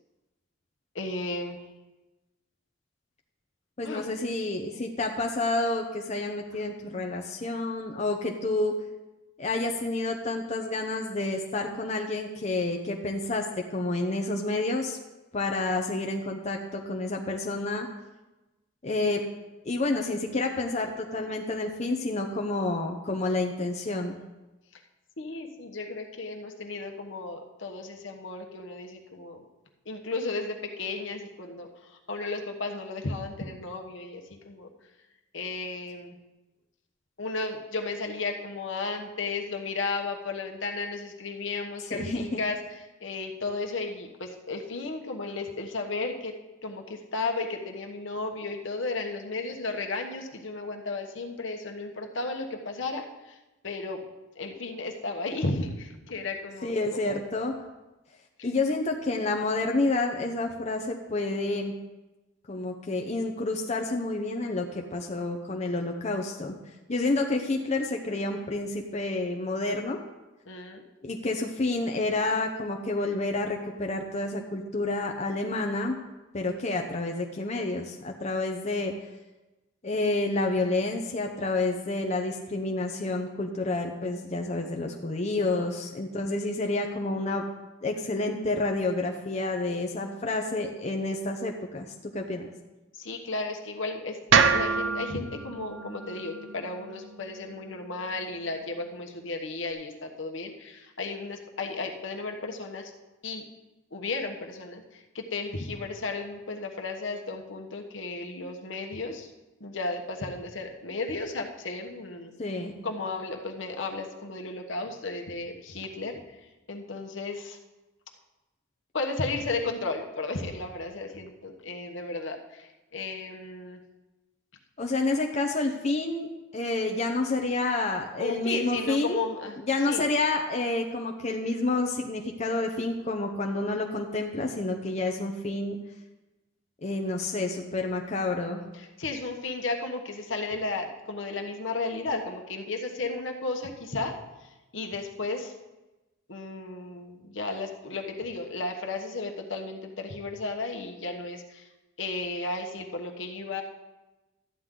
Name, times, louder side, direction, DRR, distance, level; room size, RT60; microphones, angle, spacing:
voice 1, 0.9-1.6 3.8-4.0 25.2-29.4 29.9-31.7 32.1-34.7 35.3-36.2 37.2-46.3 46.6-53.3 53.6-54.0 54.4-57.2 70.5-70.8 85.5-85.7 92.9-102.9 103.2-103.4 103.9-104.8 105.1-109.3 109.6-112.3 112.8-116.2 116.7-117.6 118.9-123.8 128.2-129.6 129.9-130.0 138.8-144.1 144.7-145.5 146.3-151.6 152.0-153.6, left 3 dB, 70° left, 3 dB, 1.2 m, -34 dB
voice 2, 3.8-8.7 9.4-15.0 15.3-17.9 18.8-19.2 19.6-24.2 41.9-42.4 56.6-57.5 58.4-61.7 62.5-66.6 66.9-70.0 71.0-76.0 76.3-78.9 79.8-87.4 87.8-92.5 112.4-112.7 124.8-126.3 126.5-129.2 129.6-135.8 136.8-138.6, left 2 dB, 35° left, 2 dB, 0.7 m, -29 dB
sound 1, 94.3-98.5, right 5 dB, 65° right, 0.7 m, -27 dB
13.0 x 9.6 x 3.8 m, 1.1 s
head